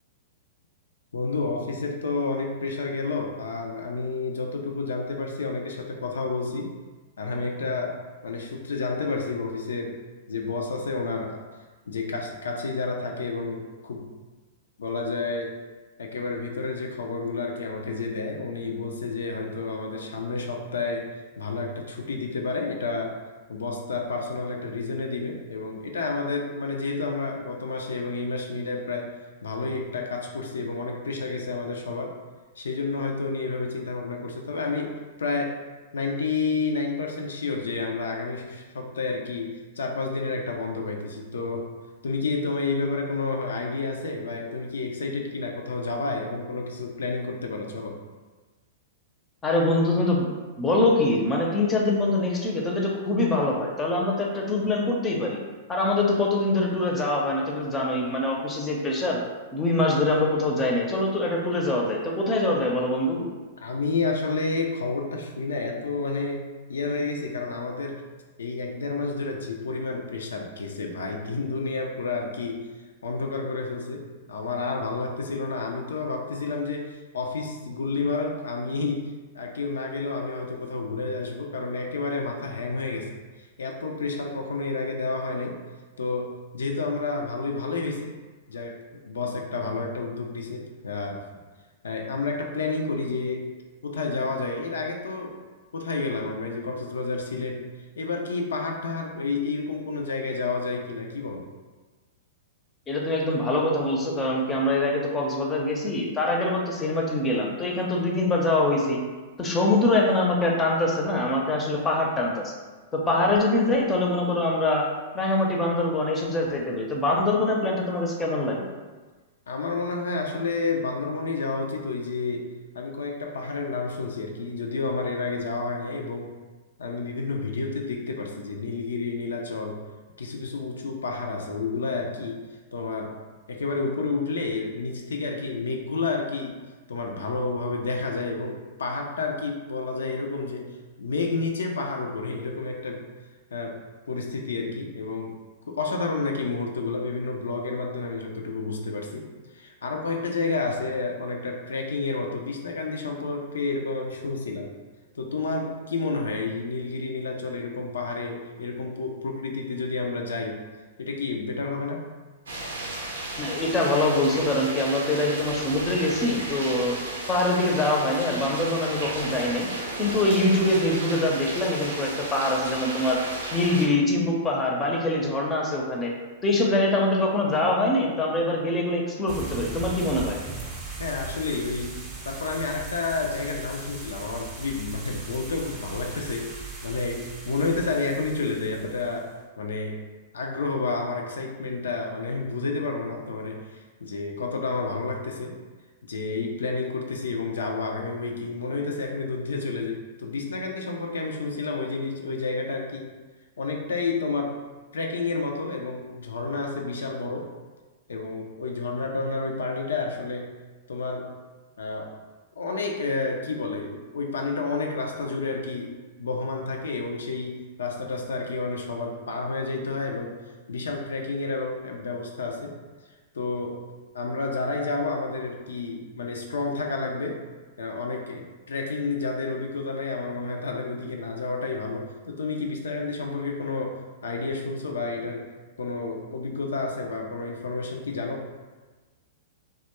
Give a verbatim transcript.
বন্ধু, অফিসের তো অনেক প্রেসার গেল। আর আমি যতটুকু জানতে পারছি, অনেকের সাথে কথাও বলছি। আর আমি একটা মানে সূত্রে জানতে পারছি অফিসের যে বস আছে ওনার যে কাছ- কাছেই যারা থাকে এবং খুব বলা যায় একেবারে ভিতরের যে খবরগুলো আর কি আমাকে যে দেয়, উনি বলছে যে হয়তো আমাদের সামনের সপ্তাহে ভালো একটা ছুটি দিতে পারে। এটা বস তার পার্সোনাল একটা রিজনে দিবে, এবং এটা আমাদের মানে যেহেতু আমরা গত মাসে এবং এই মাস মিলে প্রায় ভালোই একটা কাজ করছি এবং অনেক প্রেশার গেছে আমাদের সবার, সেই জন্য হয়তো উনি এইভাবে চিন্তা ভাবনা করছে। তবে আমি প্রায় নাইনটি নাইন পার্সেন্ট শিওর যে আমরা আগামী সপ্তাহে আর কি চার পাঁচ দিনের একটা বন্ধ পাইতেছি। তো তুমি কি, তোমার এই ব্যাপারে কোনো আইডিয়া আছে, বা তুমি কি এক্সাইটেড কিনা, কোথাও যাবা, এরকম কোনো কিছু প্ল্যানিং করতে পারো? চলো। আরে বন্ধু, তুমি তো বলো কি, মানে তিন চার দিন পর্যন্ত নেক্সট উইকে, তাহলে এটা খুবই ভালো হয়। তাহলে আমরা তো একটা ট্যুর প্ল্যান করতেই পারি। আর আমাদের তো কতদিন ধরে ট্যুরে যাওয়া হয় না, তুমি তো জানোই, মানে অফিসে যে প্রেশার, দুই মাস ধরে আমরা কোথাও যাই না। চলো তো একটা ট্যুরে যাওয়া যায়, তো কোথায় যাওয়া যায় বলো বন্ধু? আমি আসলে খবরটা শুই না এত মানে ইয়ে হয়ে গেছি, কারণ আমাদের এই এক দেড় মাস ধরে যে পরিমাণ প্রেসার গেছে ভাই, দিন দুনিয়া পুরো আর কি অন্ধকার করে ফেলছে। আমার আর ভালো লাগতেছিল না। আমি তো ভাবতেছিলাম যে অফিস গুল্লি মারুক, আমি আর কেউ না গেলেও আমি হয়তো কোথাও ঘুরে আসবো, কারণ একেবারে মাথা হ্যাং হয়ে গেছে। এত প্রেসার কখনো এর আগে দেওয়া হয় নাই। তো যেহেতু আমরা ভালোই ভালোই হয়েছে, যাই বস একটা ভালো একটা উদ্যোগ দিছে। আহ, আমরা একটা প্ল্যানিং করি যে কোথায় যাওয়া যায়। এর আগে তো কোথায় গেলাম আমরা, এই যে কক্সবাজার, সিলেট। এবার কি পাহাড় টাহাড় এই এইরকম কোনো জায়গায় যাওয়া যায় কিনা, কি বলো? এটা তুমি একদম ভালো কথা বলছো, কারণ কি আমরা এর আগে তো কক্সবাজার গেছি, তার আগের বার তো সেন্ট মার্টিন গেলাম, তো এখান তো দুই তিনবার যাওয়া হয়েছে। তো সমুদ্র এখন আমাকে আর টানতেছে না, আমাকে আসলে পাহাড় টানতেছে। তো পাহাড়ে যদি যাই তাহলে মনে করো আমরা রাঙামাটি, বান্দরবন এইসব জায়গায় যেতে পারি। তো বান্দরবনের প্ল্যানটা তোমার কাছে কেমন লাগে? আমার মনে হয় আসলে বান্দরবনই যাওয়া উচিত। ওই যে আমি কয়েকটা পাহাড়ের নাম শুনছি আর কি, যদিও আমার এর আগে যাওয়া হয় না, এবং আমি বিভিন্ন ভিডিওতে দেখতে পারছি যে নীলগিরি, নীলাচল, কিছু কিছু উঁচু পাহাড় আছে ওইগুলা আর কি তোমার একেবারে উপরে উঠলে এর নিচ থেকে আর কি মেঘগুলা আর কি তোমার ভালোভাবে দেখা যায়, এবং পাহাড়টা আর কি বলা যায় এরকম যে মেঘ নিচে পাহাড় উপরে, এরকম একটা আহ, পরিস্থিতি আর কি। এবং খুব অসাধারণ নাকি মুহূর্তগুলো, বিভিন্ন ব্লগের মাধ্যমে আমি যতটুকু বুঝতে পারছি। আরো কয়েকটা জায়গা আছে অনেকটা ট্রেকিং এর মতো, বিছনাকান্দি সম্পর্কে এরকম আমি শুনছিলাম। তো তোমার কি মনে হয় এই নীলগিরি, নীলাচল এরকম পাহাড়ে, এরকম প্র- প্রকৃতিতে যদি আমরা যাই, এটা কি বেটার হবে না? না, এটা ভালো বলছো, কারণ কি আমরা তো এর আগে তোমার সমুদ্রে গেছি, তো পাহাড়ের দিকে যাওয়া হয়নি। আর বান্দরবন আমি কখন যাই নাই, কিন্তু ওই ইউটিউবে ফেসবুকে যা দেখলাম, এখানে কয়েকটা পাহাড় আছে, যেমন তোমার নীলগিরি, চিম্বুক পাহাড়, বালিখালি ঝর্ণা আছে ওখানে। তো এইসব জায়গাটা আমাদের কখনো যাওয়া হয়নি, তো আমরা এবার গেলে এগুলো এক্সপ্লোর করতে পারি। তোমার কি মনে হয়? হ্যাঁ, আসলে তারপর আমি আরেকটা জায়গার নাম শুনছিলাম, আমার কি মানে বলতে খুব ভালো লাগতেছে, মানে মনে হইতেছে আমি এখনই চলে যাই। এতটা মানে আগ্রহ বা আমার এক্সাইটমেন্টটা মানে আমি বুঝাইতে পারবো না তো, মানে যে কতটা আমার ভালো লাগতেছে যে এই প্ল্যানিং করতেছি এবং যাবো আগামী উইকে, মনে হইতেছে এখনই দূর দিয়ে চলে যাই। তো বিছনাকান্দি সম্পর্কে আমি শুনছিলাম ওই জিনিস, ওই জায়গাটা আর কি অনেকটাই তোমার ট্রেকিং এর মতো, এবং ঝর্ণা আছে বিশাল বড়, এবং ওই ঝর্ণা টর্নার ওই পানিটা আসলে তোমার আহ, অনেক আহ, কি বলে, ওই পানিটা অনেক রাস্তা জুড়ে আর কি বহমান থাকে, এবং সেই রাস্তা টাস্তা আর কি অনেক সবার পার হয়ে যেতে হয়, এবং বিশাল ট্রেকিং এর আরো ব্যবস্থা আছে। তো আমরা যারাই যাব আমাদের কি মানে স্ট্রং থাকা লাগবে। আহ, অনেক ট্রেকিং যাদের অভিজ্ঞতা নেই, আমার মনে হয় তাদের ওদিকে না যাওয়াটাই ভালো। তো তুমি কি বিস্তারিত সম্পর্কে কোনো আইডিয়া শুনছো, বা এটার কোনো অভিজ্ঞতা আছে, বা কোনো ইনফরমেশন কি জানো?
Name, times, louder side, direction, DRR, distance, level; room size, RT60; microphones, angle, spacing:
voice 1, 1.1-6.7 7.2-7.9 8.2-10.0 10.3-11.4 11.9-14.1 14.8-15.5 16.0-21.1 21.4-23.1 23.5-29.1 29.4-32.1 32.6-34.9 35.2-35.6 35.9-41.7 42.0-48.0 63.6-66.4 66.7-68.0 68.4-72.7 73.0-83.1 83.4-85.6 86.0-88.1 88.5-91.2 91.8-93.5 93.8-95.3 95.7-97.7 98.0-101.4 119.5-122.5 122.7-126.3 126.8-129.8 130.2-132.4 132.7-133.1 133.5-136.6 136.9-143.1 143.5-143.8 144.1-145.4 145.7-149.3 149.5-154.7 155.1-160.6 161.0-162.0 181.0-189.3 189.6-190.0 190.3-195.6 196.1-203.1 203.6-204.6 204.9-207.5 208.1-210.5 210.9-211.3 211.8-212.1 212.6-215.9 216.2-220.3 220.7-222.7 223.3-223.8 224.1-227.4 227.8-235.5 235.8-238.4, left 4 dB, 80° left, 1 dB, 0.3 m, -30 dB
voice 2, 49.4-50.3 50.6-55.4 55.7-59.2 59.5-63.3 102.9-109.0 109.4-112.5 112.9-114.9 115.1-118.7 163.4-167.0 167.3-169.7 170.0-173.2 173.5-176.1 176.4-180.4, left 2 dB, 20° left, -1 dB, 0.5 m, -24 dB
sound 1, 162.5-173.9, right 1 dB, 85° right, 0.5 m, -34 dB
sound 2, 179.3-189.2, right 3 dB, 25° right, 0.6 m, -39 dB
2.2 x 2.1 x 2.9 m, 1.3 s
hypercardioid pair, 115°, 0 cm